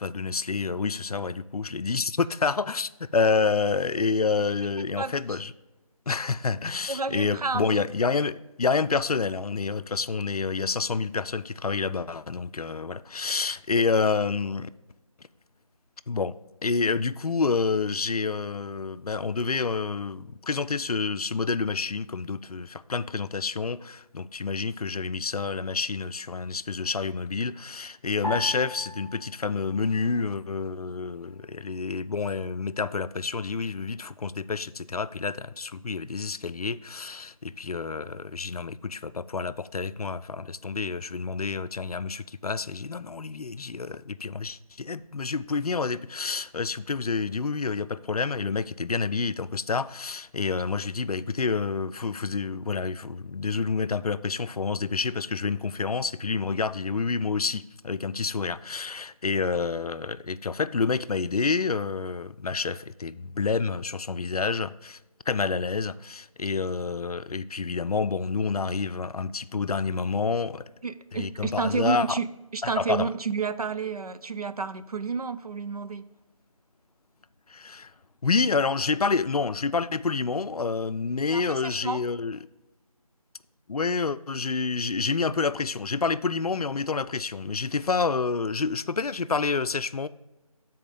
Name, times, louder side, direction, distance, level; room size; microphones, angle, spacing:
voice 1, 0.0-5.5 6.1-14.7 16.1-16.3 16.6-65.0 65.3-70.6 71.1-72.2 72.6-73.1 77.5-77.9 78.2-82.4 83.7-90.1, left 4 dB, 85° left, 0.4 m, -28 dB
voice 2, 5.0-5.4 6.9-7.8 13.8-13.9 70.8-72.3 72.5-76.1 81.3-82.0, right 5 dB, 80° right, 0.5 m, -30 dB
sound 1, 28.2-30.8 31.0-31.9 32.5-33.0, left 2 dB, 10° right, 1.9 m, -39 dB
9.7 x 4.3 x 4.0 m
figure-of-eight pair, 165°, 19 cm